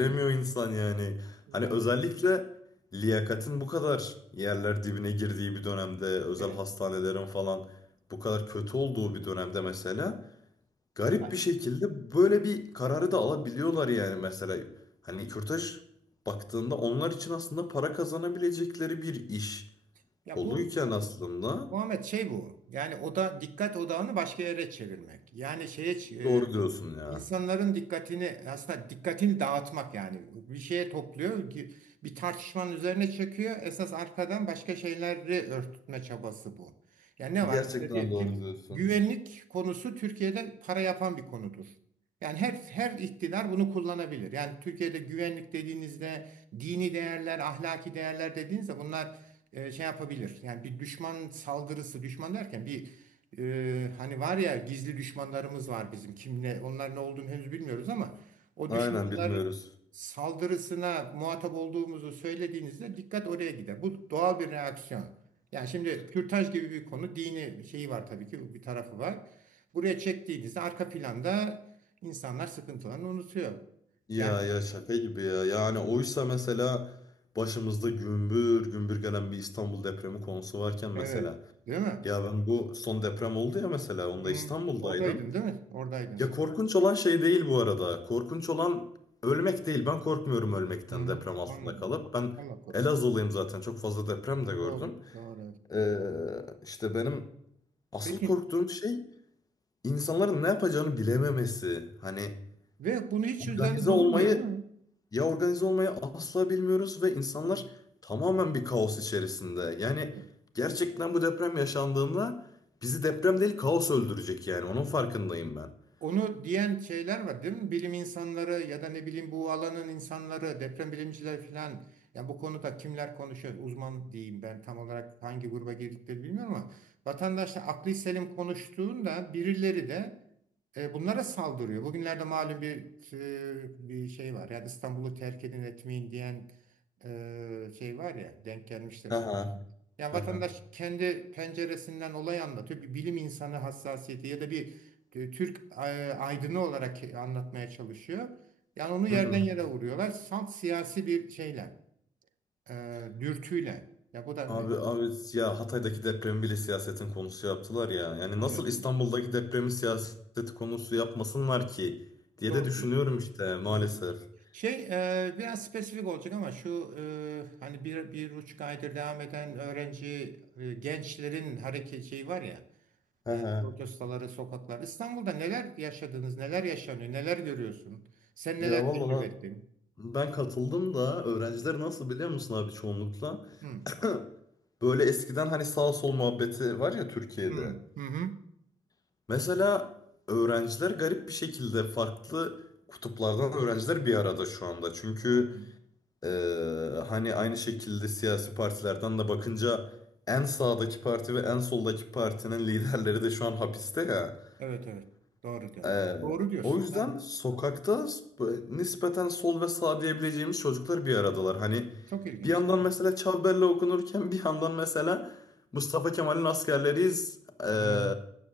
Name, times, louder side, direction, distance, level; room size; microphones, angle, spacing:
voice 1, 0.0-2.5 2.9-7.6 8.1-10.2 11.0-14.7 15.0-15.8 16.3-19.6 20.3-21.7 26.2-27.2 37.4-38.8 58.7-59.5 74.1-76.9 77.3-81.4 82.0-85.2 86.2-88.9 89.2-92.4 92.7-94.9 95.7-97.3 97.9-99.0 99.8-102.3 103.4-104.4 105.1-107.7 108.0-110.2 110.5-112.4 112.8-115.7 139.1-139.5 140.1-140.4 149.1-149.4 154.5-162.0 162.4-164.2 173.3-173.7 178.6-179.3 180.0-183.4 183.9-184.2 184.8-187.8 189.3-189.9 190.3-192.6 192.9-195.6 196.2-199.9 200.3-204.3 205.8-206.4 206.6-211.9 212.4-215.4 215.7-218.1, left 3 dB, 25° left, 1.0 m, -30 dB
voice 2, 1.5-1.8 6.4-6.6 11.2-11.3 20.3-20.6 21.5-26.6 27.1-36.7 37.2-38.4 38.7-41.7 42.2-49.2 49.5-53.0 53.4-58.2 58.6-59.4 59.9-65.1 65.5-69.2 69.7-71.6 72.0-73.6 74.2-74.4 80.9-81.3 81.7-82.1 84.2-84.5 84.8-86.2 90.9-91.8 92.4-92.8 94.6-95.6 98.0-98.3 102.8-104.6 107.5-107.6 110.1-110.2 116.0-121.8 122.1-126.8 127.1-130.1 130.7-136.5 137.0-139.1 140.0-144.8 145.1-148.3 148.8-151.7 152.7-153.8 154.1-154.7 158.4-158.6 162.5-162.9 163.7-164.0 164.5-172.6 173.3-178.0 178.4-179.6 183.6-183.8 187.5-188.4 195.2-195.7 204.6-205.0 205.4-205.9 206.2-207.1 212.1-212.8 217.8-218.1, right 7 dB, 75° right, 0.8 m, -35 dB
9.2 x 6.7 x 8.3 m
cardioid pair, 115°, 14 cm